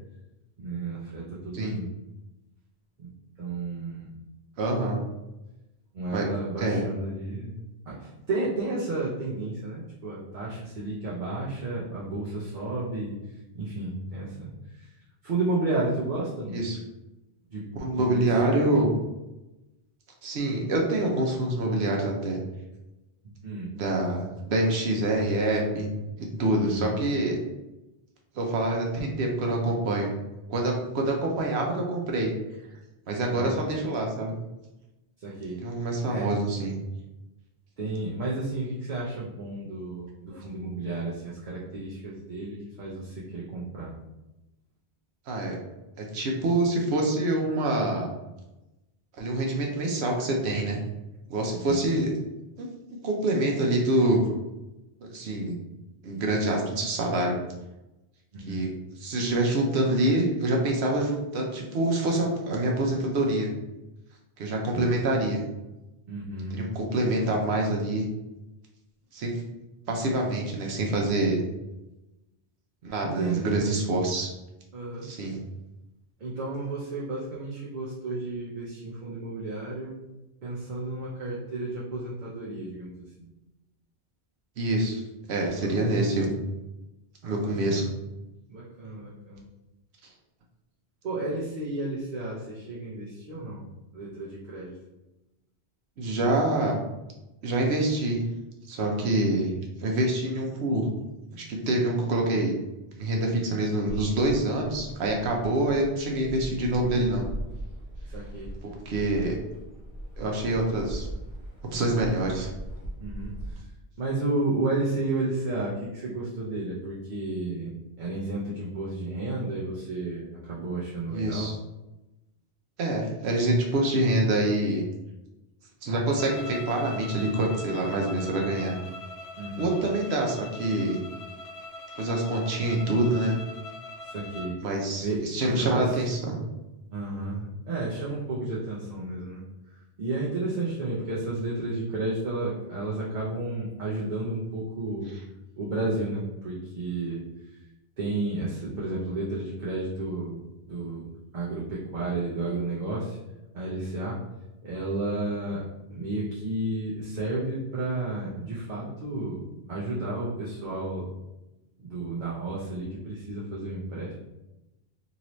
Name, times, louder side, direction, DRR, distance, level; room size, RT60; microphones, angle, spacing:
voice 1, 0.6-1.9 3.0-3.1 3.4-4.1 5.9-7.5 7.9-13.2 13.5-14.9 15.2-16.6 17.5-17.6 17.9-18.7 23.4-23.7 26.6-27.0 33.3-33.5 35.2-35.6 36.0-36.4 37.8-43.9 51.5-51.8 58.3-58.7 66.1-66.6 73.2-73.7 74.7-75.1 76.2-80.0 80.4-83.3 85.6-85.8 87.2-87.9 88.5-89.4 91.0-93.6 93.9-94.8 98.8-99.1 108.1-108.5 113.0-113.3 114.0-117.7 118.0-121.6 129.4-129.8 134.0-134.6 135.0-136.0 136.9-139.4 140.0-145.1 145.6-147.2 148.0-151.1 151.3-153.2 153.5-154.2 154.6-155.6 155.9-159.4 159.7-161.1 161.8-164.1, right 2 dB, 50° right, -6 dB, 0.7 m, -32 dB
voice 2, 4.6-5.0 6.1-6.2 6.6-6.8 16.5-16.8 17.7-18.9 20.2-22.4 23.7-25.9 26.2-27.4 28.4-30.1 30.5-32.3 33.1-34.3 35.6-36.7 45.3-45.6 46.0-48.1 49.2-50.8 51.3-52.1 52.6-52.7 53.0-54.2 55.1-55.6 56.0-57.4 58.5-58.7 59.0-63.5 64.4-65.4 66.5-68.1 69.1-69.3 69.9-71.4 72.8-74.3 75.0-75.4 84.6-85.0 85.3-86.4 87.2-87.9 96.0-96.8 97.4-98.2 98.7-99.5 99.8-100.9 101.3-102.5 103.0-107.2 108.6-109.3 110.2-111.1 111.7-112.5 121.1-121.6 122.8-124.8 125.8-128.8 129.6-131.0 132.0-133.3 134.6-136.4, right 1 dB, 80° right, 0 dB, 0.9 m, -26 dB
sound 1, 103.8-113.6, right 1 dB, 35° left, 0.5 m, -39 dB
sound 2, 126.2-134.6, left 2 dB, 75° left, 0.8 m, -42 dB
2.9 x 2.6 x 3.0 m, 0.98 s
omnidirectional pair, 1.1 m